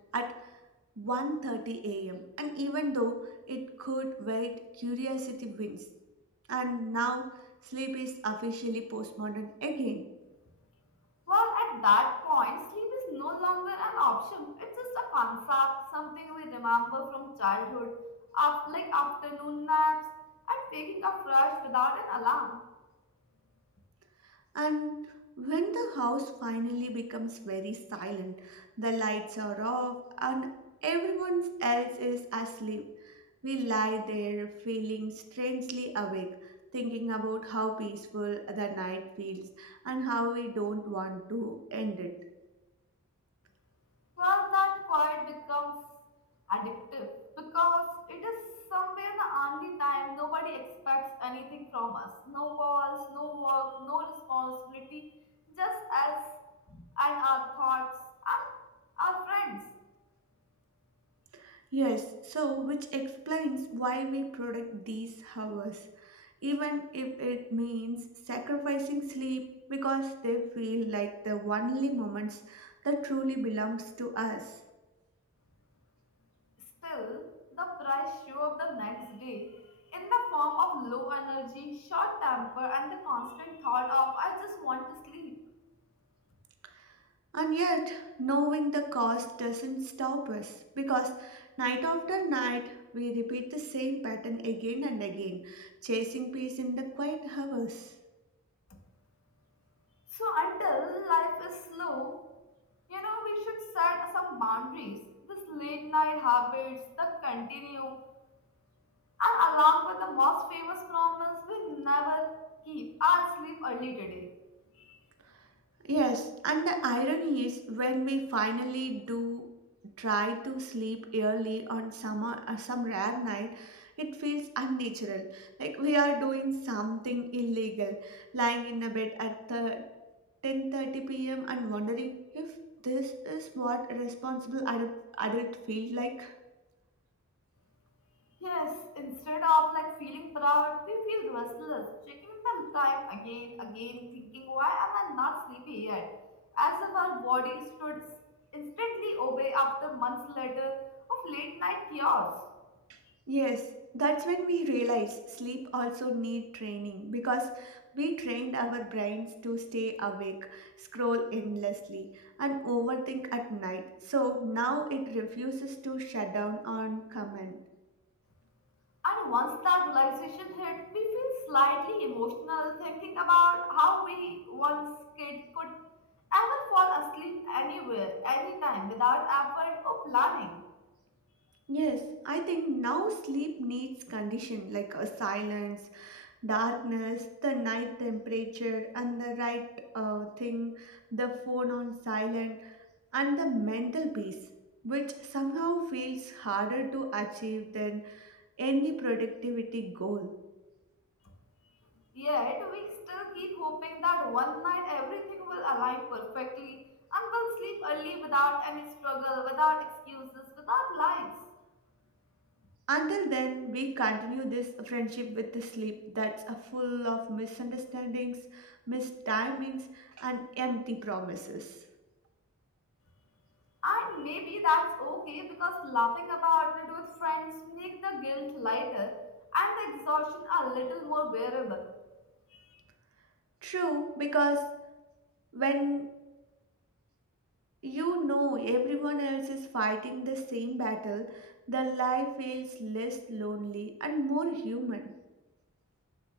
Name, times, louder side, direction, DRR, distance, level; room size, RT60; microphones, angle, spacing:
voice 1, 0.1-0.5 1.0-5.8 6.5-7.3 7.6-10.1 24.5-25.0 25.4-30.5 30.8-33.1 33.4-42.1 61.4-74.5 87.3-97.9 115.9-119.5 120.0-129.8 130.4-132.6 132.8-136.3 153.3-153.7 153.9-167.6 181.7-189.7 189.9-192.7 193.1-194.4 194.8-200.3 212.9-221.7 233.6-234.6 235.5-236.1 237.8-245.1, right 1 dB, 75° right, 6 dB, 0.8 m, -32 dB
voice 2, 11.3-18.0 18.3-20.1 20.5-22.6 44.2-45.8 46.5-47.1 47.4-48.4 48.7-55.0 55.6-56.3 56.7-58.0 58.2-58.5 59.0-59.6 76.8-77.3 77.5-79.5 79.9-85.4 100.1-102.2 102.9-105.0 105.3-108.0 109.2-112.3 112.7-114.3 138.4-146.1 146.5-148.0 148.5-150.8 151.1-152.3 169.0-174.9 175.2-175.7 176.3-180.6 202.1-206.8 207.1-211.3 223.8-229.2 229.5-231.9, left 3 dB, 65° left, 5 dB, 1.0 m, -30 dB
11.0 x 6.0 x 2.3 m, 1.1 s
head